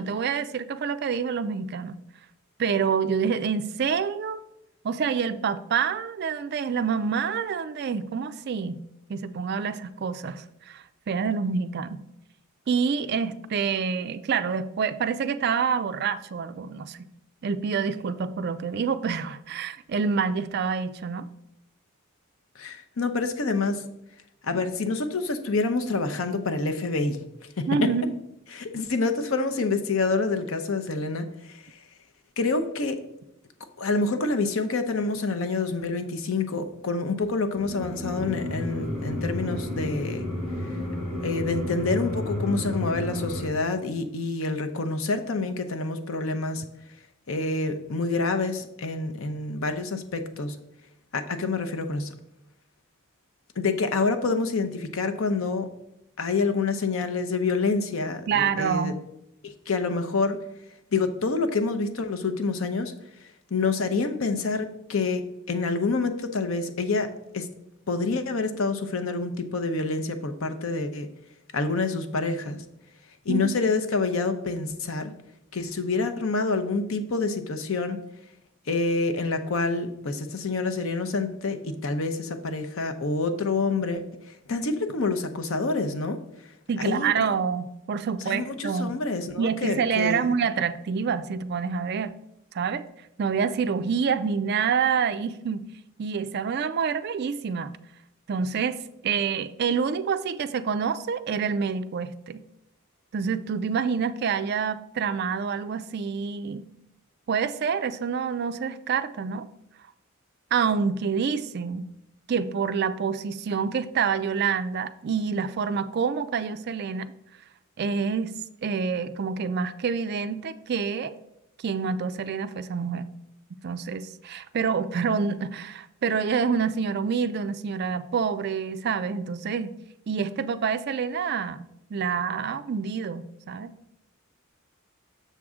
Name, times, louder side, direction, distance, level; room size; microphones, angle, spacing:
voice 1, 0.0-2.0 2.6-4.4 4.8-8.8 9.1-12.0 12.7-17.0 17.4-21.2 27.7-28.2 58.3-59.0 73.3-73.6 86.7-89.0 89.4-92.2 92.5-92.8 93.2-95.7 96.0-97.7 98.3-98.8 99.0-102.4 103.1-106.7 107.3-109.5 110.5-111.9 112.3-117.1 117.8-118.3 118.6-121.2 121.6-123.0 123.6-129.7 130.1-131.6 131.9-133.8, right 6 dB, 50° right, 0.3 m, -27 dB
voice 2, 22.6-23.8 24.4-27.2 27.6-27.9 28.5-31.6 32.4-33.0 33.8-40.3 41.2-46.6 47.3-50.6 51.1-52.1 53.6-55.7 56.2-58.9 59.4-60.4 60.9-62.9 63.5-67.5 67.9-71.1 71.5-72.6 73.2-75.1 75.5-78.0 78.7-84.0 84.5-86.2 86.8-87.3 88.3-90.2, left 3 dB, 70° left, 0.7 m, -27 dB
sound 1, 37.5-43.4, left 1 dB, ahead, 2.4 m, -31 dB
6.8 x 6.3 x 3.6 m
head